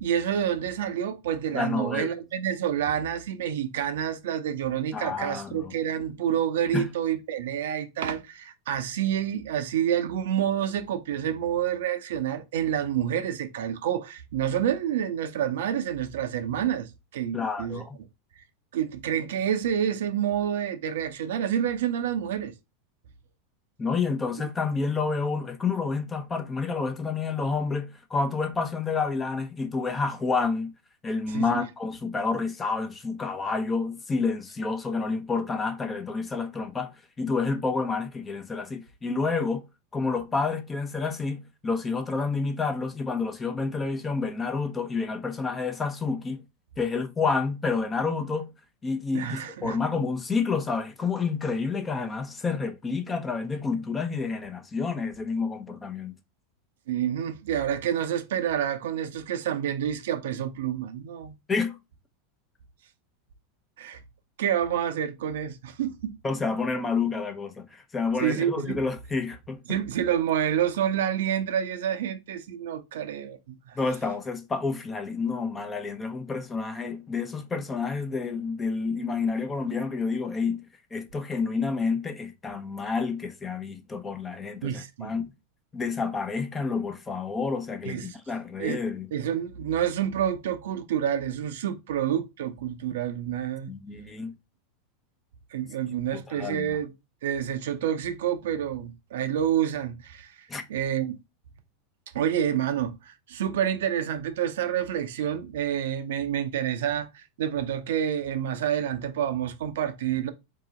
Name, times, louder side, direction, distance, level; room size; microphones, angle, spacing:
voice 1, 0.0-17.8 18.7-22.5 31.3-31.6 49.1-49.8 56.9-61.3 63.8-64.0 64.4-66.2 68.2-68.8 69.7-73.8 84.6-85.2 87.9-88.2 88.6-88.8 89.1-93.7 95.5-96.9 97.2-101.2 102.1-110.3, right 10 dB, 75° right, 0.6 m, -28 dB
voice 2, 1.5-2.1 4.9-5.7 6.7-6.9 17.3-18.0 23.8-30.7 31.0-39.6 39.9-46.4 46.8-48.5 48.8-56.1 61.5-61.8 66.2-69.8 73.8-80.7 80.9-85.3 85.7-89.1 93.7-94.3 96.1-96.8 100.5-100.6, left 4 dB, 20° left, 0.8 m, -29 dB
3.9 x 2.9 x 3.7 m
hypercardioid pair, 100°, 0 cm